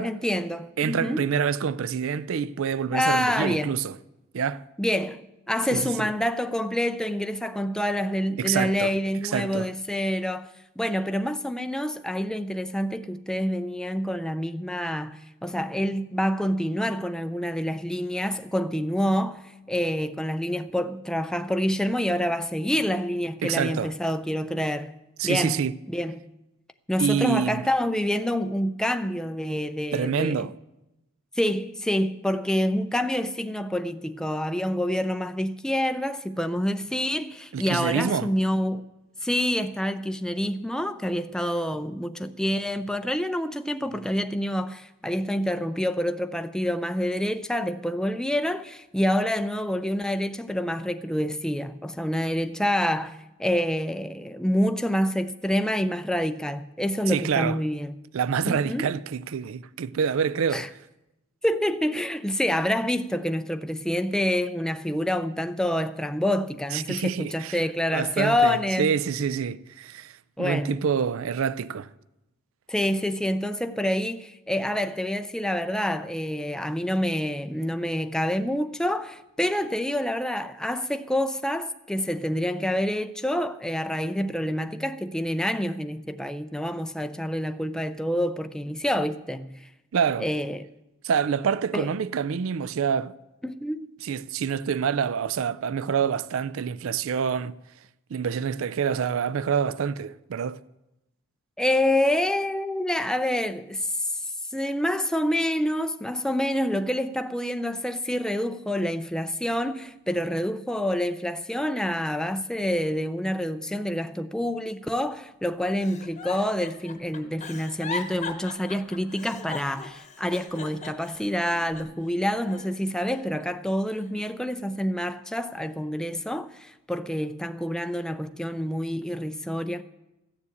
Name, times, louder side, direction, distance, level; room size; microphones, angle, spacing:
voice 1, 0.0-1.3 2.9-3.8 4.8-10.5 10.8-24.9 25.2-26.2 26.9-30.5 31.4-38.8 39.2-57.9 58.4-58.9 60.5-60.7 61.4-68.9 70.4-70.8 72.7-89.7 90.2-90.7 91.7-91.9 93.4-93.9 101.6-104.2 104.5-129.8, equal, 5° left, 0.3 m, -27 dB
voice 2, 0.8-3.9 4.3-4.6 5.7-6.1 8.4-8.9 9.2-9.7 23.4-23.9 25.2-25.7 27.0-27.6 29.9-30.5 37.5-38.3 57.1-57.6 58.1-60.7 66.7-67.6 67.9-71.9 89.9-90.3 91.0-93.2 94.0-97.6 98.1-100.6, right 7 dB, 65° right, 0.4 m, -27 dB
Giggle, 115.7-122.1 122.5-123.5 123.9-125.0 125.5-125.9, left 4 dB, 30° left, 1.0 m, -39 dB
14.0 x 7.2 x 8.3 m
head